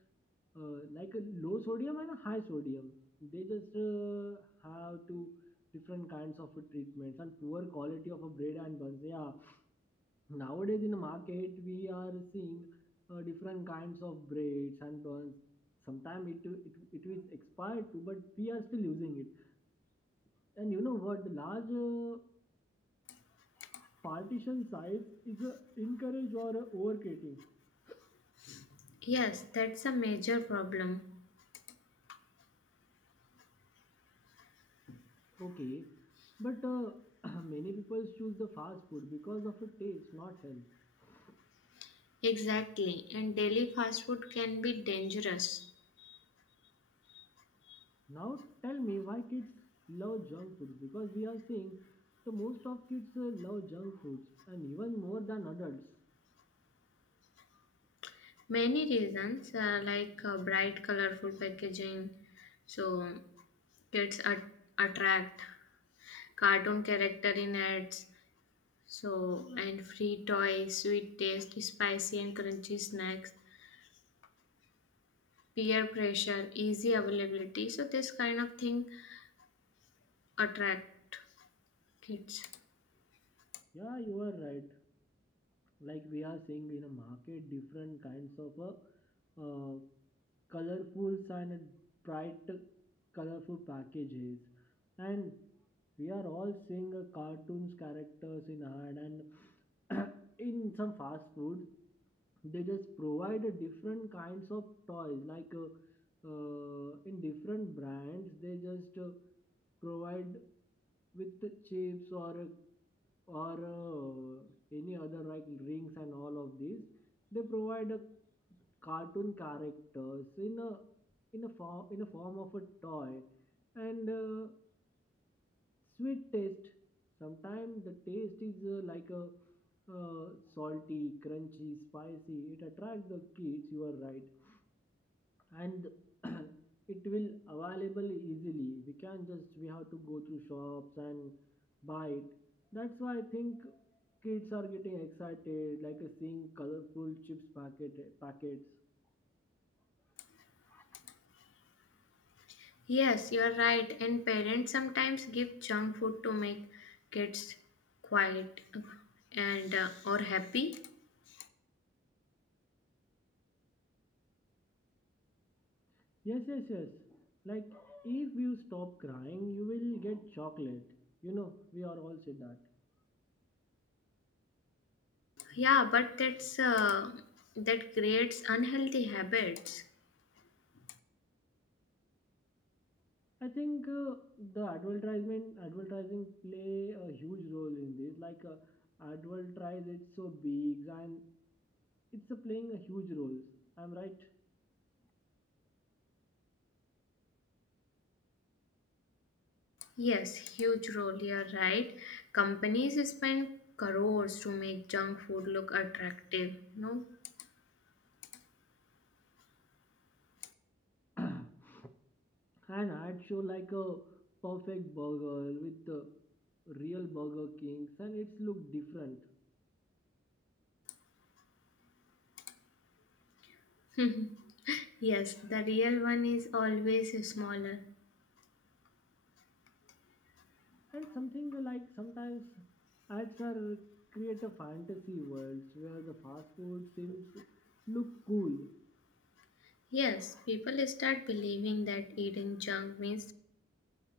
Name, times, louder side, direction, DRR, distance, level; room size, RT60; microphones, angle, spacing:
voice 1, 0.5-2.9 3.2-5.3 5.7-9.6 10.3-12.7 13.1-15.3 15.9-19.3 20.6-22.3 24.0-27.4 27.9-28.0 35.4-35.8 36.4-37.0 37.2-40.6 41.1-41.3 48.1-49.5 49.9-51.8 52.3-55.8 83.7-84.7 85.8-88.8 89.4-89.8 90.5-91.7 92.0-92.6 93.1-94.4 95.0-95.3 96.0-99.5 99.9-101.7 102.4-105.7 106.2-109.2 109.8-110.4 111.1-112.5 113.3-116.8 117.3-118.0 118.8-120.8 121.3-123.2 123.7-124.5 126.0-126.5 127.2-129.3 129.9-134.6 135.5-135.9 136.2-136.5 136.9-141.3 141.8-142.2 142.7-143.8 144.2-148.6 150.7-150.8 166.2-170.8 171.2-172.6 183.4-188.6 189.0-191.2 192.1-193.4 193.8-194.2 211.2-211.9 212.6-214.0 214.4-216.1 216.7-219.2 230.9-232.5 233.1-233.8 234.1-237.4 237.9-238.7, equal, 10° left, 5 dB, 0.6 m, -41 dB
voice 2, 29.0-31.0 34.9-35.0 41.8-41.9 42.2-45.7 46.0-46.2 47.1-47.2 47.7-47.8 58.0-62.1 62.4-63.2 63.9-64.5 64.8-65.6 66.0-68.0 68.9-73.3 75.6-79.2 80.4-80.8 81.1-81.2 82.0-82.5 152.6-157.6 158.0-159.0 159.3-160.8 175.5-177.2 177.6-179.8 200.0-203.5 203.8-207.0 224.0-224.3 224.7-227.9 239.9-243.3, left 5 dB, 70° left, 11 dB, 0.6 m, -33 dB
9.2 x 7.9 x 5.9 m, 0.71 s
head